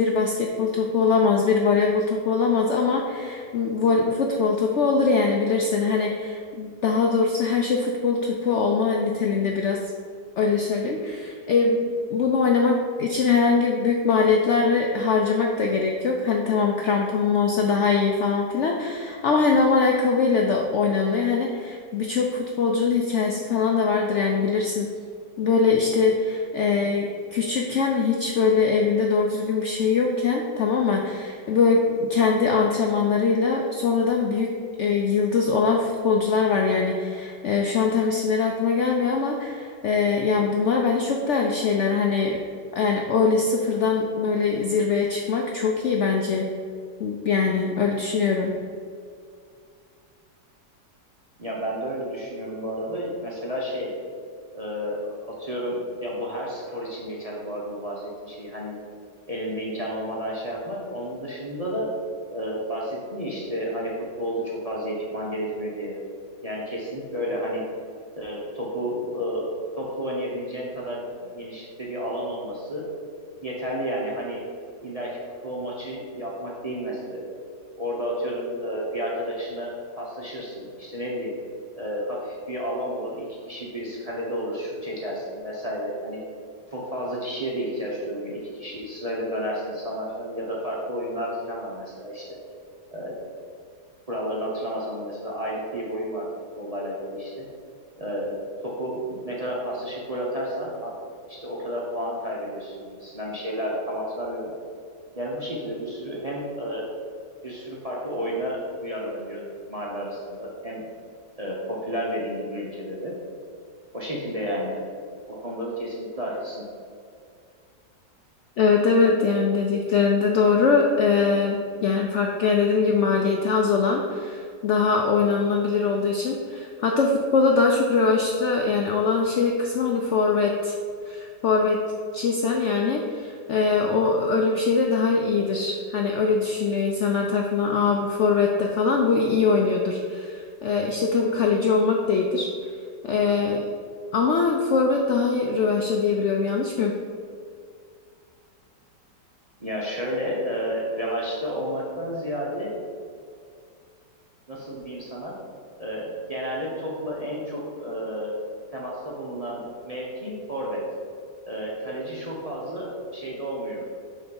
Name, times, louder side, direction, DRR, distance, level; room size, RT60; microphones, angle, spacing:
voice 1, 0.0-9.8 10.4-24.9 25.4-34.5 34.8-42.4 42.7-46.5 47.0-48.5 118.6-130.8 131.1-131.8 132.1-142.5 143.0-143.6 144.1-146.9, left 5 dB, 90° left, 1 dB, 0.6 m, -22 dB
voice 2, 51.4-53.9 54.5-58.8 59.3-61.9 62.3-66.0 66.4-67.7 68.2-72.9 73.4-74.4 74.8-77.2 77.8-81.3 81.8-86.2 86.7-92.4 92.9-93.2 94.1-96.3 96.6-97.5 98.0-98.4 98.6-101.0 101.3-104.5 105.1-106.9 107.4-110.8 111.4-113.1 113.9-114.8 115.3-116.7 149.6-152.7 154.5-155.3 155.8-158.4 158.7-160.9 161.5-163.9, equal, 35° right, -5 dB, 0.6 m, -31 dB
6.9 x 3.2 x 5.2 m, 2.2 s
omnidirectional pair, 1.8 m